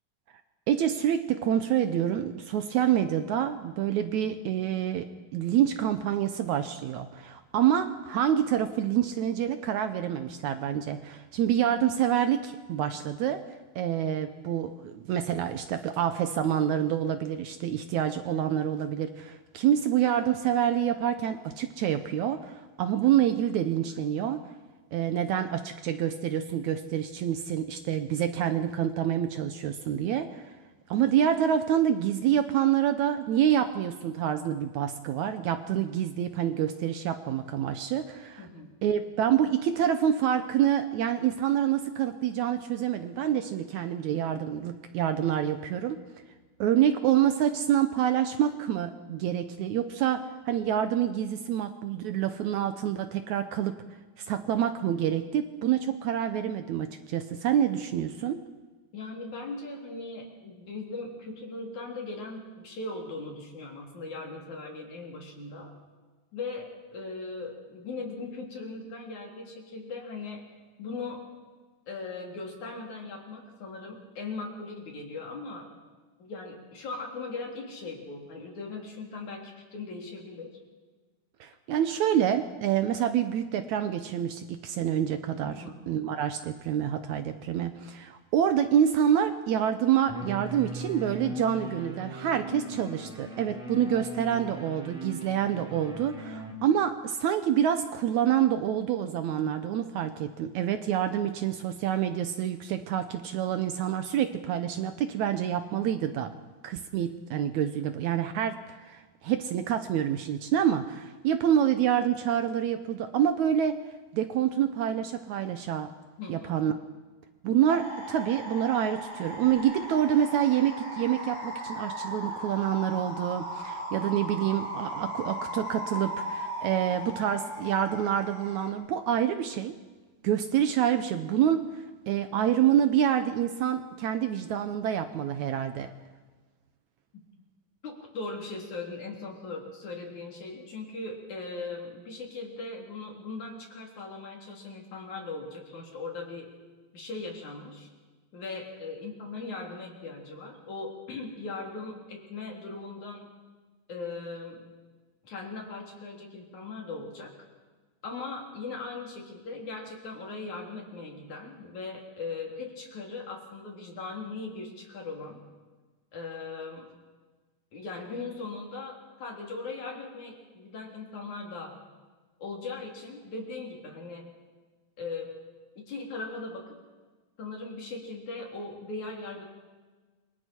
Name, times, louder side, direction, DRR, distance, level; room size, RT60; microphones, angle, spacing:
voice 1, 0.7-13.4 13.8-24.4 24.9-30.4 30.9-38.5 38.8-46.0 46.6-53.8 54.2-58.4 81.4-85.6 85.9-106.3 106.6-113.8 114.1-115.9 116.3-116.7 117.4-129.7 130.2-131.6 132.1-135.9, right 10 dB, 70° right, 9 dB, 1.9 m, -27 dB
voice 2, 38.4-38.7 58.9-65.7 66.3-70.4 70.8-71.3 71.9-75.7 76.2-80.6 85.4-85.8 116.2-116.6 137.8-146.5 146.9-147.9 148.3-153.3 153.9-154.6 155.2-157.3 158.0-165.4 166.1-166.9 167.7-171.8 172.4-174.3 175.0-175.3 175.8-176.8 177.4-179.5, left 3 dB, 60° left, 0 dB, 4.5 m, -39 dB
sound 1, 90.1-96.5, equal, ahead, 3.0 m, -39 dB
sound 2, 117.7-128.7, right 1 dB, 20° right, 4.8 m, -37 dB
28.0 x 24.5 x 4.4 m, 1.3 s
omnidirectional pair, 3.8 m